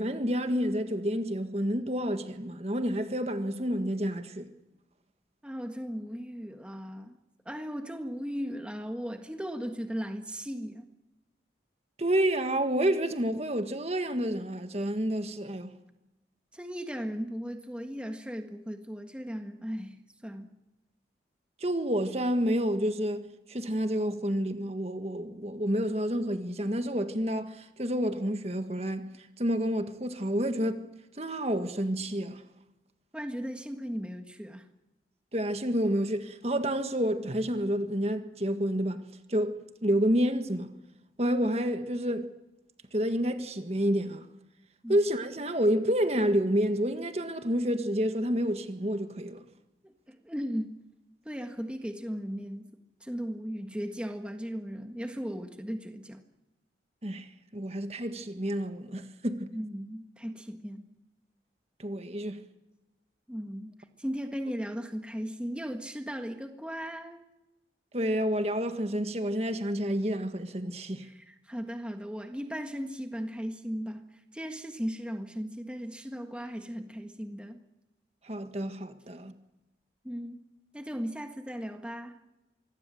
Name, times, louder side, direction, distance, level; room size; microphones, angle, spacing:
voice 1, 0.0-4.5 12.0-15.7 21.6-29.0 29.4-30.9 31.2-32.4 35.3-39.0 39.3-40.7 41.2-42.3 42.9-44.3 44.9-49.4 57.0-57.3 57.5-59.5 61.8-62.4 67.9-71.1 78.2-79.3, equal, 35° right, 1.7 m, -29 dB
voice 2, 5.4-7.2 7.4-10.8 16.5-20.5 33.1-34.6 44.8-45.0 50.1-50.8 51.2-56.2 59.5-60.9 63.3-67.2 71.0-77.6 80.0-80.4 80.7-82.2, equal, 5° right, 1.6 m, -37 dB
25.5 x 21.0 x 7.8 m
head